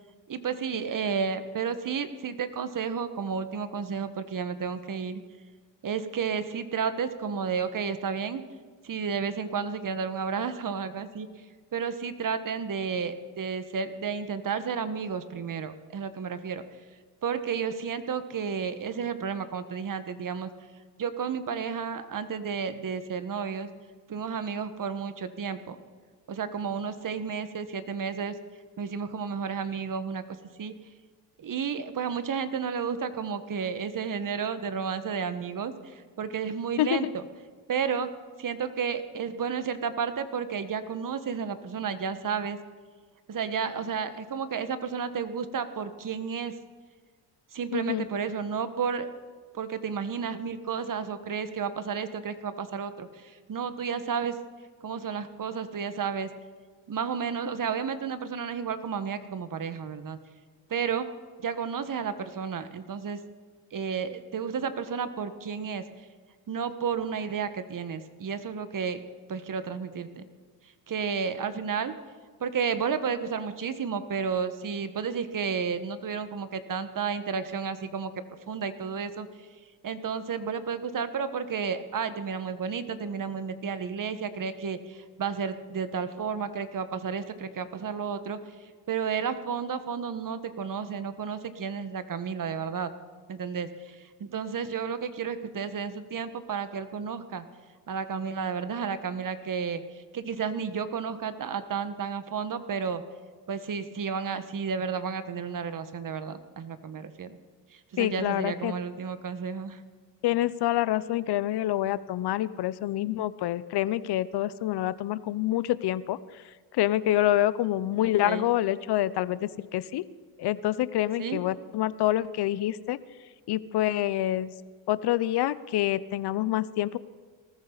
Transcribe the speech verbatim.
Y pues sí, eh, pero sí, sí te aconsejo como último consejo, porque ya me tengo que ir, es que sí trates como de, ok, está bien, si de vez en cuando se quieren dar un abrazo o algo así, pero sí traten de, de ser, de intentar ser amigos primero, es a lo que me refiero. Porque yo siento que ese es el problema, como te dije antes, digamos, yo con mi pareja, antes de, de ser novios, fuimos amigos por mucho tiempo. O sea, como unos seis meses, siete meses, nos hicimos como mejores amigos, una cosa así. Y pues a mucha gente no le gusta como que ese género de romance de amigos, porque es muy lento. Pero siento que es bueno en cierta parte porque ya conoces a la persona, ya sabes. O sea, ya, o sea, es como que esa persona te gusta por quién es, simplemente Ujú. por eso, no por porque te imaginas mil cosas o crees que va a pasar esto, crees que va a pasar otro. No, tú ya sabes cómo son las cosas, tú ya sabes más o menos, o sea, obviamente una persona no es igual como amiga que como pareja, ¿verdad? Pero ya conoces a la persona, entonces eh, te gusta esa persona por quién es, no por una idea que tienes. Y eso es lo que pues quiero transmitirte. Que al final, porque vos le podés gustar muchísimo, pero si vos decís que no tuvieron como que tanta interacción así como que profunda y todo eso, entonces vos le podés gustar, pero porque, ay, te mira muy bonita, te mira muy metida a la iglesia, cree que va a ser de tal forma, cree que va a pasar esto, cree que va a pasar lo otro, pero él a fondo, a fondo no te conoce, no conoce quién es la Camila de verdad, ¿me entendés? Entonces yo lo que quiero es que ustedes se den su tiempo para que él conozca a la Camila de verdad, a la Camila que, que quizás ni yo conozca ta- a tan, tan a fondo, pero pues sí, sí, van a, sí de verdad van a tener una relación de verdad, es lo que me refiero. Entonces Sí, ya ese la verdad sería como que el último consejo. tienes toda la razón y créeme que lo voy a tomar y por eso mismo, pues créeme que todo esto me lo voy a tomar con mucho tiempo. Créeme que yo lo veo como muy Ok, largo el hecho de tal vez decir que sí. Entonces créeme que voy a ¿sí? tomar todo lo que dijiste y pues otro día que tengamos más tiempo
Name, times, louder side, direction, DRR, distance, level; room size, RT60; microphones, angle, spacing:
voice 1, 0.3-5.2 5.8-8.4 8.8-11.3 11.7-16.6 17.2-20.5 21.0-23.7 24.1-25.8 26.3-28.4 28.8-30.2 30.6-30.7 31.4-37.2 37.7-38.1 38.4-42.6 43.3-46.5 47.5-49.1 49.5-54.4 54.8-56.3 56.9-60.2 60.7-61.1 61.4-63.2 63.7-65.8 66.5-69.0 69.3-70.2 70.9-71.9 72.4-78.1 78.5-79.5 79.8-88.4 88.9-92.9 93.3-97.5 97.9-103.0 103.5-107.4 107.7-109.8 118.2-118.5 121.2-121.4, right 6 dB, 45° right, 11 dB, 1.5 m, -32 dB
voice 2, 36.8-37.1 47.7-48.0 108.0-108.7 110.2-116.2 116.7-120.0 120.4-123.0 123.5-124.5 124.9-127.0, left 13 dB, 60° left, 17 dB, 0.8 m, -27 dB
20.0 x 14.5 x 4.0 m, 1.5 s
supercardioid pair, 65°, 46 cm